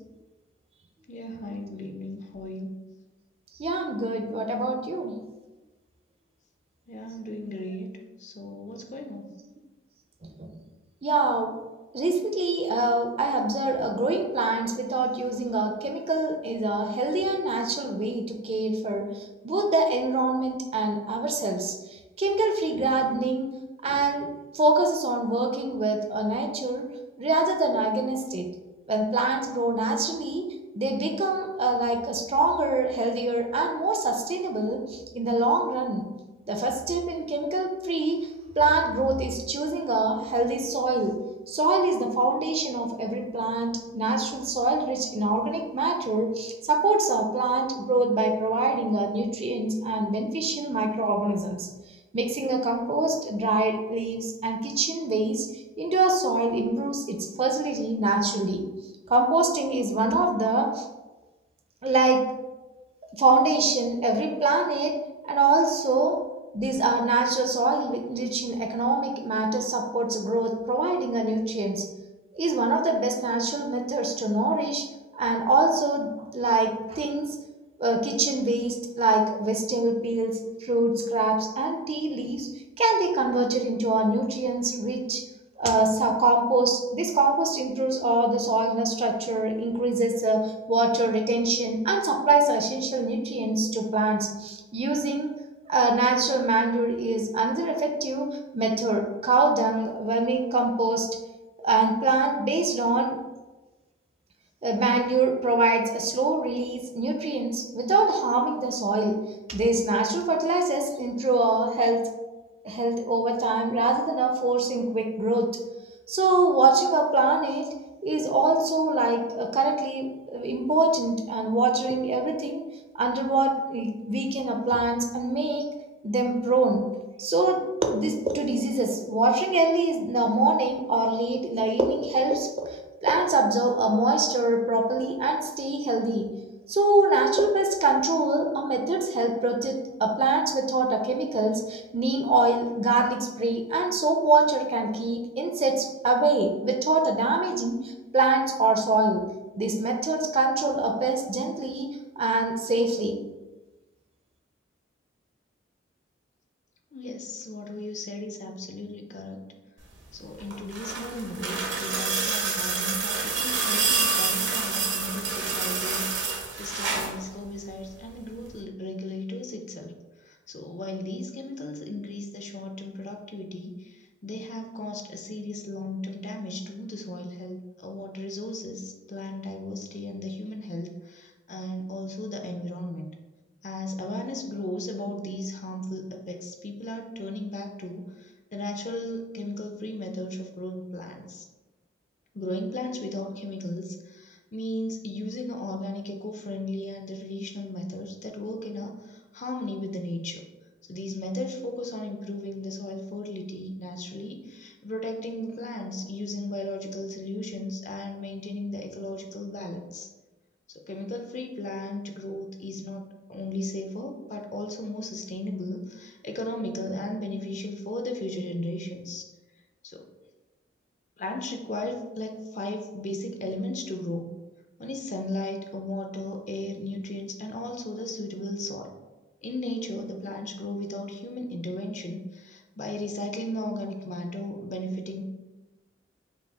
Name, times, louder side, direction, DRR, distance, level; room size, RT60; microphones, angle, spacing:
voice 1, 1.1-2.7 6.9-9.3 156.9-159.4 160.1-169.9 170.3-173.9 174.2-183.1 183.6-191.4 192.3-200.4 200.9-210.1 210.7-219.3 219.8-220.1 221.2-224.3 224.8-228.9 229.4-235.2, left 1 dB, 40° left, 4 dB, 0.5 m, -35 dB
voice 2, 3.6-5.2 10.4-10.5 11.0-11.6 11.9-19.1 19.4-23.5 23.8-24.3 24.5-26.9 27.2-28.5 28.9-30.4 30.7-36.1 36.5-38.3 38.6-41.1 41.5-51.7 52.1-55.5 55.8-58.6 59.1-60.9 61.8-62.3 63.1-64.9 65.2-66.2 66.5-71.8 72.3-74.9 75.1-77.4 77.8-82.5 82.8-85.2 85.6-95.3 95.7-101.1 101.6-103.2 104.6-109.2 109.5-112.1 112.6-115.5 116.1-117.7 118.0-122.6 123.0-125.7 126.0-126.8 127.2-136.3 136.7-149.2 149.6-151.9 152.2-153.2, right 2 dB, 30° right, 4 dB, 0.4 m, -24 dB
sound 1, 160.4-167.2 168.5-168.6, right 5 dB, 75° right, 0.9 m, -27 dB
5.2 x 2.3 x 3.4 m, 1.1 s
head